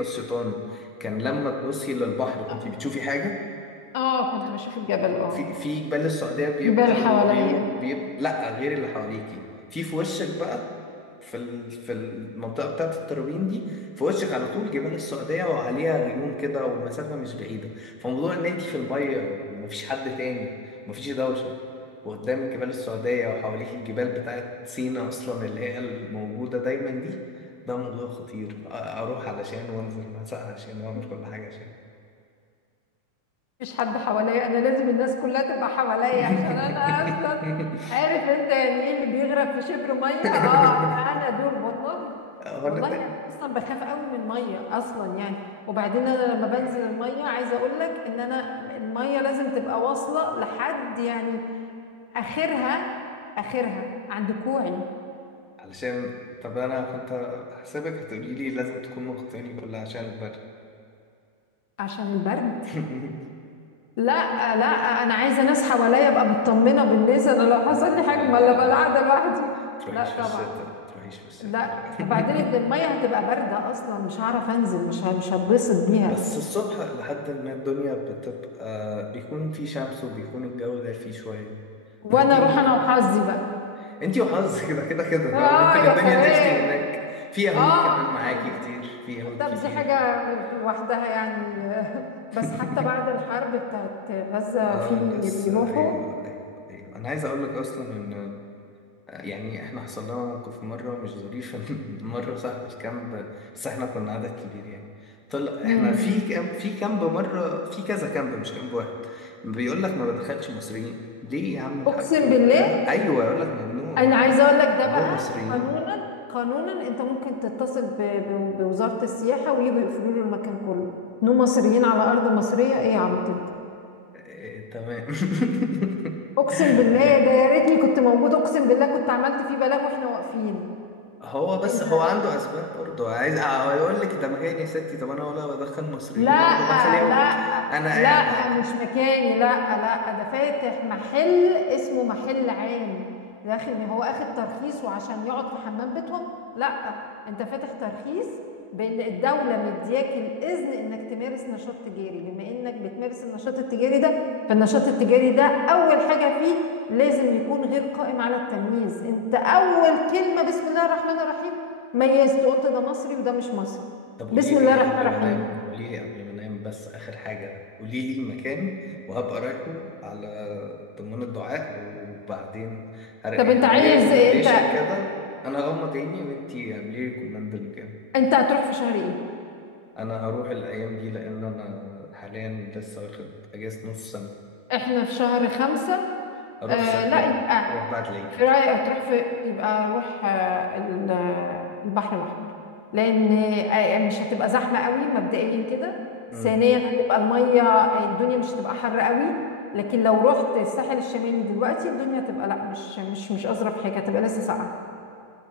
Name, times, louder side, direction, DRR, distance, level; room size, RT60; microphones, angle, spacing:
voice 1, 0.0-3.4 5.4-10.7 11.2-21.5 22.0-27.2 27.7-31.7 36.1-38.0 40.2-41.2 42.4-43.1 46.6-46.8 55.6-60.4 62.6-63.2 68.1-68.8 69.8-72.5 76.1-81.6 82.1-82.7 83.8-89.9 91.6-91.7 92.3-92.9 94.6-98.4 99.1-114.1 114.9-115.8 124.1-126.2 126.5-127.2 131.2-137.2 137.7-138.5 164.2-168.8 169.1-175.2 175.4-177.9 180.0-184.3 186.6-187.3 187.7-188.3 196.3-196.6, left 3 dB, 15° left, 3 dB, 1.0 m, -29 dB
voice 2, 3.9-5.4 6.6-7.7 30.9-31.0 33.6-37.4 37.9-42.2 42.7-43.0 43.4-45.4 45.7-51.4 52.1-52.9 53.4-54.8 61.8-62.6 64.0-69.5 69.9-70.5 71.4-71.7 72.0-76.2 82.0-83.4 85.3-86.7 87.5-88.0 88.2-88.6 89.4-92.0 92.3-92.4 92.8-96.0 105.6-106.0 111.9-112.7 114.0-120.9 121.2-123.4 126.4-130.7 131.6-132.0 136.2-137.7 137.9-143.1 143.4-146.3 146.5-147.0 147.3-148.3 148.7-154.2 154.5-156.6 156.9-161.6 161.9-163.8 164.3-165.4 173.4-174.7 178.1-179.2 184.7-186.1 186.7-187.7 188.4-192.5 192.9-196.0 196.4-199.4 199.7-204.7, left 6 dB, 50° left, 5 dB, 0.7 m, -22 dB
11.0 x 10.5 x 3.5 m, 2.4 s
figure-of-eight pair, 90°, 0 cm